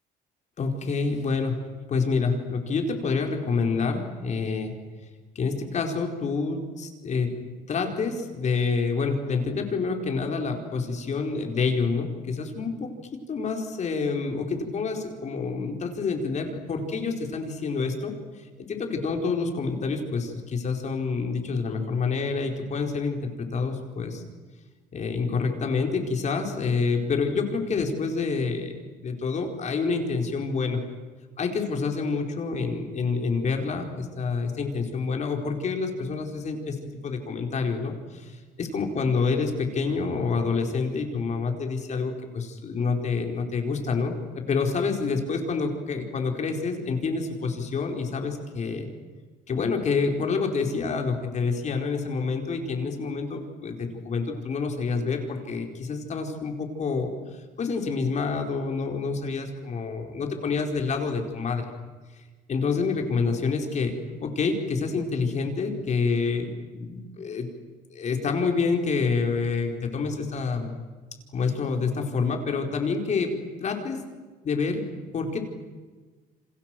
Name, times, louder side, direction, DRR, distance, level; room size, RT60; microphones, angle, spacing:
voice 1, 0.6-1.6 1.9-4.8 5.3-7.3 7.7-12.9 13.3-24.2 24.9-28.7 29.0-30.8 31.4-38.3 38.6-44.1 44.5-48.9 49.5-57.1 57.6-61.6 62.5-67.5 67.9-70.7 71.3-73.3 73.6-74.0 74.4-74.8 75.1-75.5, left 4 dB, 45° left, 3 dB, 4.5 m, -27 dB
28.5 x 26.5 x 7.8 m, 1.3 s
cardioid pair, 110°, 17 cm